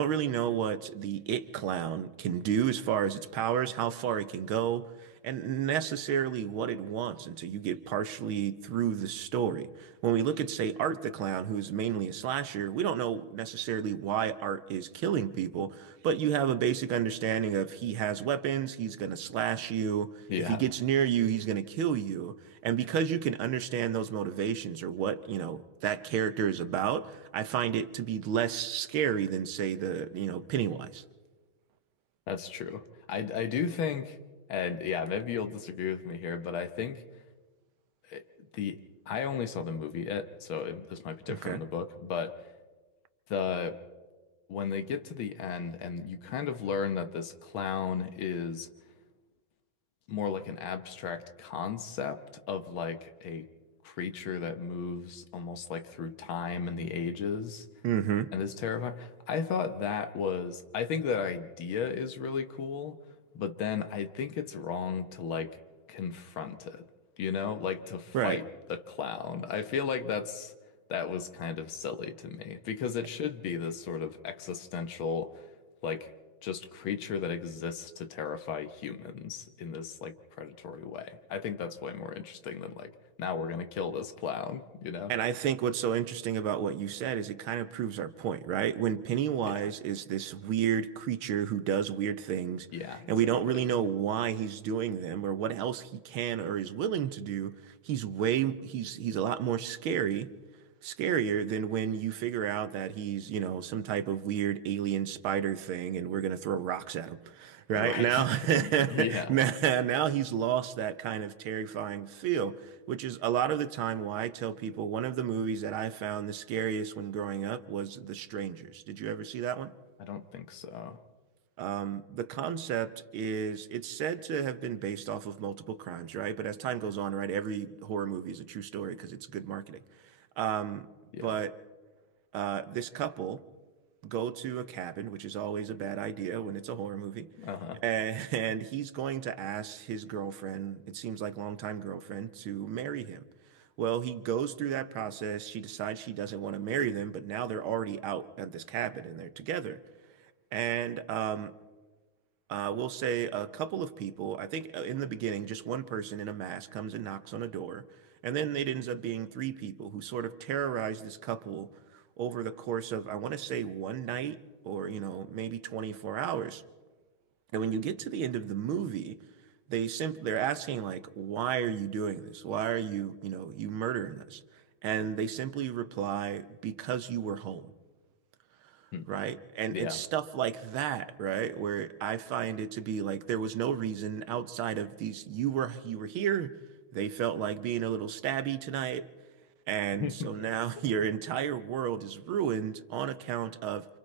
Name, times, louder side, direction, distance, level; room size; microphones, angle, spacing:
voice 1, 0.0-31.0 41.3-41.6 57.8-58.3 68.1-68.4 85.1-100.3 100.8-119.7 121.6-129.8 130.4-130.9 131.2-131.5 132.3-133.4 134.0-137.3 137.8-143.2 143.8-149.8 150.5-151.5 152.5-157.8 158.2-161.7 162.2-164.4 164.7-166.6 167.5-169.2 169.7-174.4 174.8-177.7 179.1-186.6 186.9-189.1 189.7-193.9, right 9 dB, 90° right, 1.7 m, -32 dB
voice 2, 20.3-20.6 32.3-32.8 33.1-34.2 34.5-37.0 38.1-38.8 39.1-42.5 43.3-43.8 44.5-48.7 50.1-53.5 53.8-57.7 58.3-63.0 63.3-65.6 65.9-66.8 67.2-70.5 70.9-75.5 75.8-76.1 76.4-82.9 83.2-85.1 89.5-89.7 92.7-93.1 107.8-108.2 108.6-109.3 120.0-121.0 131.1-131.3 137.4-137.8 178.9-179.1 179.7-180.0 190.0-190.3, left 6 dB, 85° left, 1.8 m, -34 dB
29.5 x 27.0 x 3.2 m
omnidirectional pair, 2.2 m